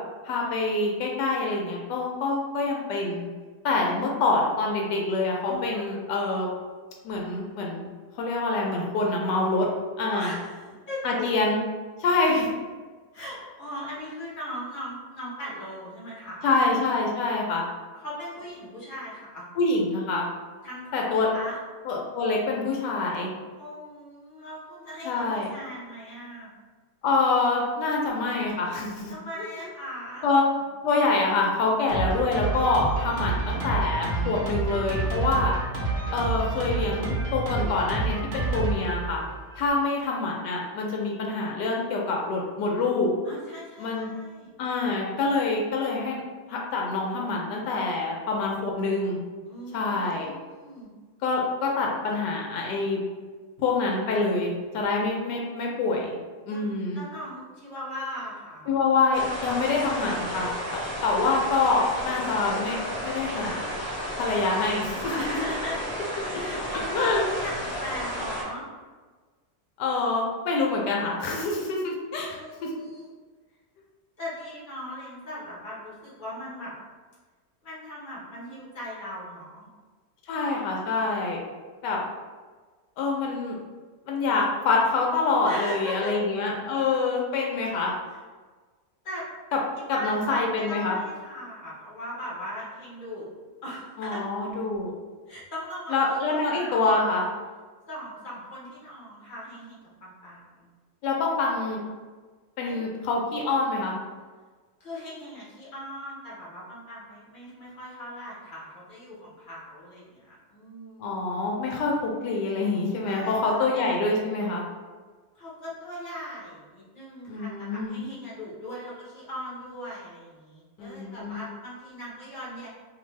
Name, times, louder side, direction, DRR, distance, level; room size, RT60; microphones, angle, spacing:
voice 1, 0.2-3.3 3.6-6.5 7.0-7.9 8.2-9.7 10.0-10.3 11.0-11.6 12.0-12.5 14.0-14.1 16.4-17.6 19.6-20.3 20.9-21.3 21.9-23.3 25.0-25.5 27.0-29.1 29.4-29.5 30.2-30.4 30.8-35.5 36.1-39.2 39.6-43.1 43.8-44.1 44.6-46.2 46.5-49.2 49.7-50.3 51.2-53.0 53.6-56.2 56.5-57.0 58.7-63.7 64.2-65.0 65.3-65.4 66.9-67.2 69.8-72.7 80.3-81.4 81.8-82.0 83.0-83.6 84.1-87.9 89.9-91.0 94.0-94.9 95.9-97.3 101.0-101.8 102.6-103.9 111.0-114.6 117.3-118.0 120.8-121.4, left 3 dB, 85° left, -1 dB, 1.2 m, -26 dB
voice 2, 5.4-5.9 10.1-11.3 12.2-12.4 13.1-16.5 17.9-19.4 20.6-21.6 23.6-26.5 29.1-30.3 43.2-44.5 49.4-50.9 56.5-56.6 56.9-58.7 65.1-65.8 66.2-68.7 72.3-73.1 74.2-76.7 77.6-79.7 85.4-86.2 88.1-88.2 89.0-89.3 89.8-93.3 93.6-94.2 95.3-96.7 97.9-100.7 102.6-102.9 104.8-111.2 113.1-113.8 115.3-122.7, equal, 45° left, -6 dB, 0.7 m, -39 dB
Drum kit, 31.9-39.7, right 3 dB, 70° right, 0.5 m, -29 dB
sound 1, 59.1-68.4, equal, 5° left, 0.5 m, -33 dB
2.6 x 2.5 x 3.1 m, 1.4 s
omnidirectional pair, 1.8 m